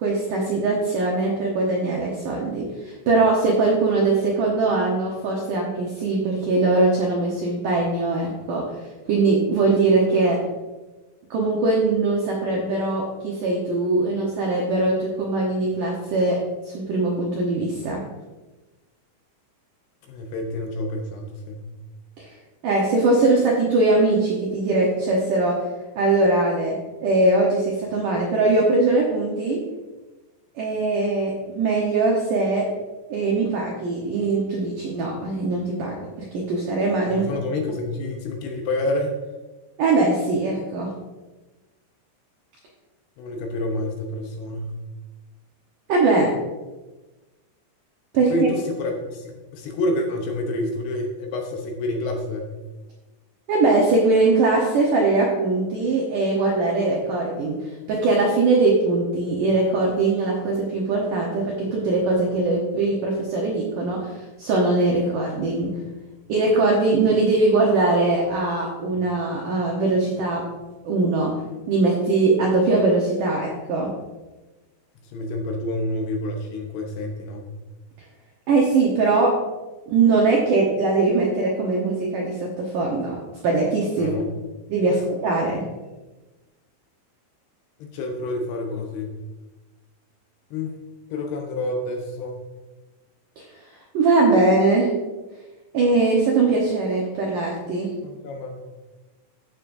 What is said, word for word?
questa situazione per guadagnare soldi. Però se qualcuno del secondo anno forse anche sì, perché loro ci hanno messo impegno, ecco. Quindi vuol dire che comunque non saprebbero chi sei tu e non sarebbero i tuoi compagni di classe sul primo punto di vista. In effetti non ci ho pensato, sì. Eh, se fossero stati i tuoi amici che ti dicessero allora Ale, eh, oggi sei stato male, però io ho preso le punti, è meglio se eh, mi paghi, e tu dici no, eh, non ti pago perché tu sarai male. Non sono tuo amico se mi chiedi di pagare. Eh beh sì, ecco. Non ne capirò mai questa persona. Eh beh, perché... Sei tu sicura, sicuro che non c'è un metodo di studio e basta seguire in classe? Eh beh, seguire in classe, fare gli appunti e guardare i recording, perché alla fine dei punti il recording è la cosa più importante, perché tutte le cose che le, i professori dicono sono nei recording. I recording non li devi guardare a una a velocità uno, li metti a doppia velocità, ecco. Se mettiamo per tu uno virgola cinque, senti, no? Eh sì, però non è che la devi mettere come musica di sottofondo, sbagliatissimo, devi ascoltare. Cerco di fare così. Mm, spero che andrò adesso. Va bene, è stato un piacere parlarti.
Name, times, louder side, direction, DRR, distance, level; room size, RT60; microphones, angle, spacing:
voice 1, 0.0-8.7 9.1-10.4 11.3-16.4 16.7-18.0 22.2-22.4 22.6-25.7 26.0-29.6 30.6-32.7 33.1-37.3 39.8-40.9 45.9-46.3 48.1-48.3 53.5-65.7 66.3-70.5 70.8-71.4 71.7-73.9 78.5-79.4 79.9-83.2 83.4-84.1 84.7-85.7 93.4-93.5 93.9-94.9 95.7-97.9, right 3 dB, 75° right, -2 dB, 1.9 m, -21 dB
voice 2, 20.1-21.6 37.1-39.1 43.2-44.7 48.3-52.5 75.1-77.5 84.0-84.3 85.0-85.1 87.8-89.1 90.5-90.7 91.1-92.4 98.0-98.6, left 1 dB, 75° left, 2 dB, 2.7 m, -28 dB
11.5 x 8.5 x 2.6 m, 1.2 s
omnidirectional pair, 5.4 m